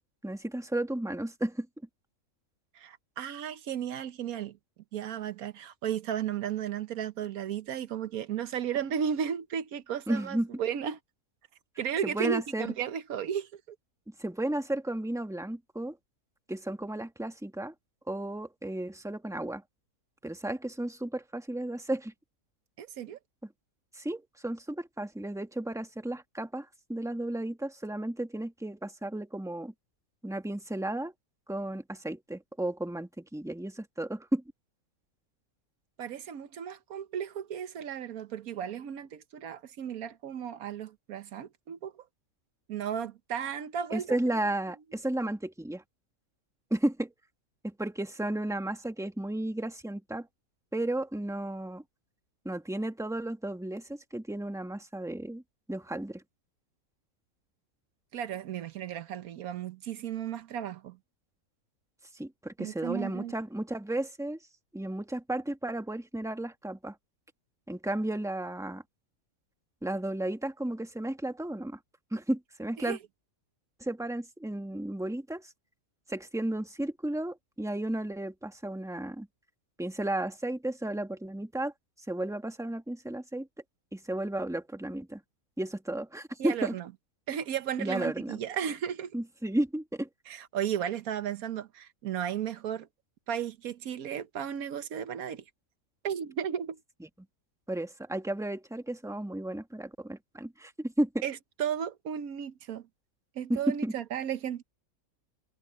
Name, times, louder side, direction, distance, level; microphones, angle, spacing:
voice 1, 0.2-1.7 10.1-10.5 12.0-12.7 14.2-16.0 16.5-17.7 18.1-19.6 20.2-22.1 23.9-29.7 30.2-31.1 31.5-34.4 43.9-45.8 46.7-47.1 47.6-50.3 50.7-51.8 52.4-55.4 55.7-56.2 62.1-64.4 64.7-66.9 67.7-68.8 69.8-71.8 72.1-73.0 73.8-75.5 76.1-79.3 79.8-81.7 82.1-83.5 83.9-85.2 85.6-86.7 87.8-88.4 89.1-90.1 97.7-101.2 103.5-103.9, right 1 dB, ahead, 1.6 m, -33 dB
voice 2, 2.7-4.6 4.9-11.0 11.8-13.8 22.8-23.2 36.0-42.0 42.7-44.2 58.1-61.0 62.6-63.3 72.8-73.0 86.4-86.9 87.3-89.1 90.3-92.9 93.3-95.4 96.0-96.8 101.2-102.9 103.3-104.6, right 9 dB, 85° right, 1.4 m, -34 dB
omnidirectional pair, 1.5 m